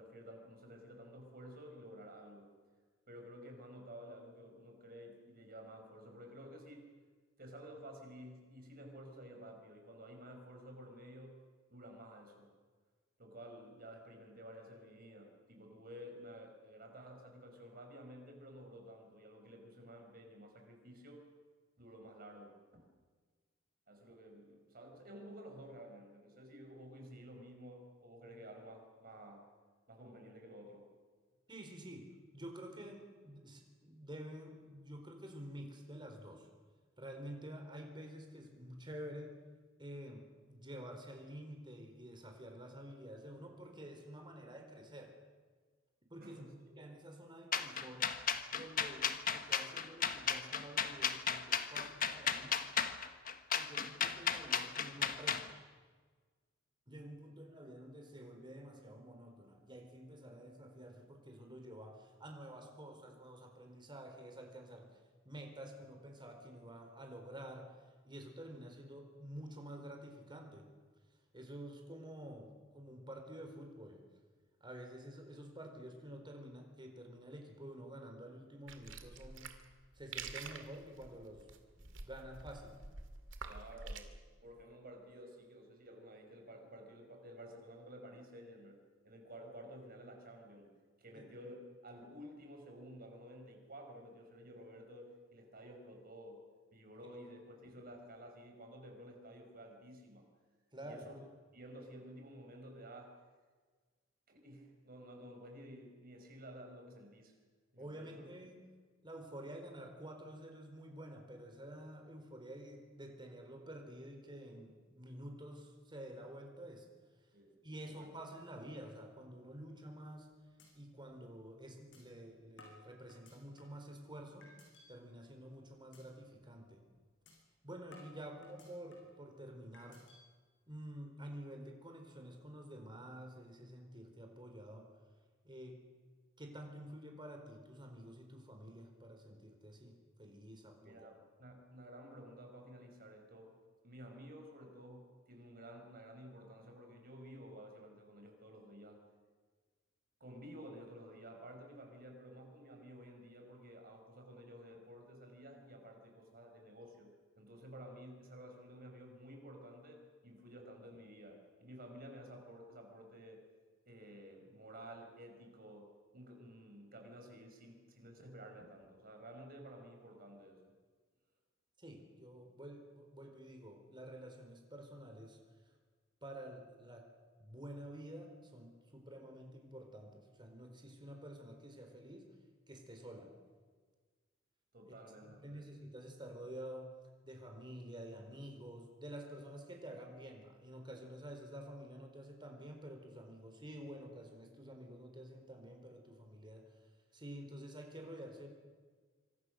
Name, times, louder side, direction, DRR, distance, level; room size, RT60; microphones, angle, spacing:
voice 1, 0.0-2.6 3.1-6.9 7.4-11.4 11.7-12.5 13.2-21.2 21.8-22.9 23.9-29.5 29.9-30.9 46.2-46.5 83.4-84.1 84.4-90.7 91.0-96.4 96.7-100.3 100.8-101.2 101.5-103.2 104.3-107.3 107.7-108.3 117.3-117.6 117.8-118.2 140.8-143.5 143.8-149.0 150.2-163.4 163.9-170.6 184.7-185.7, equal, 50° right, 3 dB, 5.7 m, -53 dB
voice 2, 31.5-36.5 37.0-39.4 39.8-45.2 46.1-48.1 48.5-52.6 53.6-55.5 56.9-65.0 65.2-67.7 68.0-70.7 71.3-74.0 74.6-79.6 79.9-81.5 81.8-82.8 91.2-91.3 97.0-97.1 100.7-101.1 107.8-108.6 109.0-116.9 117.6-120.3 120.7-124.5 124.9-126.8 127.6-130.1 130.7-134.9 135.4-135.8 136.4-141.1 171.8-175.4 175.7-175.8 176.2-177.1 177.4-182.3 182.7-183.3 184.8-185.0 185.4-186.9 187.2-196.8 197.1-198.5, right 1 dB, 25° right, 4 dB, 4.4 m, -50 dB
sound 1, 47.5-55.5, left 7 dB, 45° left, 1.3 m, -35 dB
sound 2, 78.7-84.0, right 4 dB, 70° right, 2.3 m, -48 dB
sound 3, 120.6-120.7 121.1-121.2 121.9-122.0 122.6-123.9 124.4-124.8 125.3-125.5 125.9-126.0 126.4-126.6 127.3-127.4 127.9-129.2 129.7-130.2, left 2 dB, 65° left, 7.4 m, -60 dB
26.5 x 25.0 x 6.6 m, 1.5 s
head